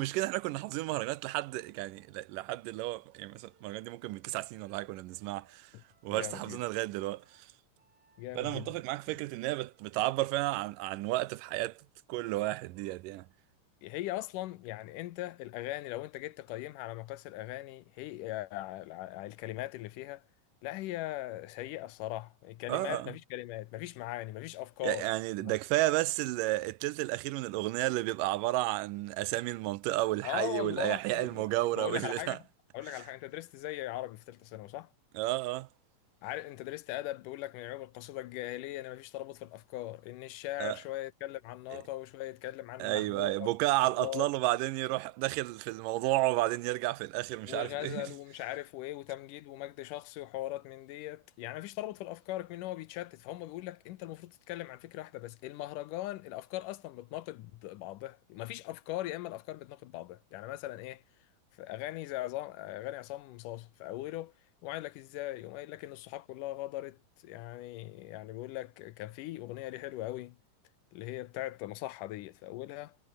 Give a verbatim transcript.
مش كده، احنا كنا حافظين مهرجانات لحد يعني ل- لحد اللي هو يعني مثلا المهرجانات دي ممكن من تسع سنين ولا حاجه كنا بنسمعها، ولسه جامد حافظينها جدا. لغايه دلوقتي. فانا جامد جدا. متفق معاك في فكره ان هي بت- بتعبر فعلا عن عن وقت في حياه كل واحد ديت يعني. هي اصلا يعني انت الاغاني لو انت جيت تقيمها على مقاس الاغاني، هي على على الكلمات اللي فيها، لا هي سيئة الصراحة. كلمات، اه مفيش كلمات، مفيش معاني، مفيش افكار. يعني ده كفايه بس ال- التلت الاخير من الاغنيه اللي بيبقى عباره عن اسامي المنطقه اه والحي والله. والاحياء المجاوره اقول لك على وال حاجة اقول لك على حاجة انت درست زي عربي في ثالثة ثانوي صح؟ اه اه عارف انت درست ادب، بيقول لك من عيوب القصيده الجاهليه ان مفيش ترابط في الافكار، ان الشاعر آه، شويه يتكلم عن ناقه وشويه يتكلم عن ايوه ايوه، محمود بكاء على الاطلال، مراد وبعدين يروح داخل في الموضوع، وبعدين يرجع في الاخر مش عارف ايه. وغزل ومش عارف وايه وتمجيد ومجد شخصي وحوارات من ديت، يعني مفيش ترابط في الافكار من ان هو بيتشتت. فهم بيقول لك انت المفروض تتكلم عن فكره واحده بس. المهرجان الافكار اصلا بتناقض بعضها، مفيش افكار، يا اما الافكار بتناقض بعضها. يعني مثلا ايه، في اغاني زي عظام اغاني عصام صاصا في اوله، وقايل لك ازاي، وقايل لك ان الصحاب كلها غدرت. يعني يعني بيقول لك كان في اغنيه ليه حلوه قوي اللي هي بتاعت مصحة ديت في اولها.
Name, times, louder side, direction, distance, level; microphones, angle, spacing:
voice 1, 0.0-5.7 6.0-7.5 8.4-11.8 12.1-13.2 22.7-23.1 24.8-32.4 35.2-35.7 40.6-40.8 42.8-48.0, right 18 dB, 80° right, 2.2 m, -32 dB
Wind instrument woodwind instrument, 3.4-11.9, right 4 dB, 60° right, 6.9 m, -71 dB
voice 2, 5.7-6.6 8.2-8.7 13.8-20.2 20.6-25.1 25.4-25.5 30.2-32.4 32.7-34.9 36.2-43.5 43.8-44.3 47.4-61.0 61.6-64.3 64.6-67.0 67.2-70.4 70.9-73.0, left 16 dB, 80° left, 2.3 m, -40 dB
omnidirectional pair, 3.9 m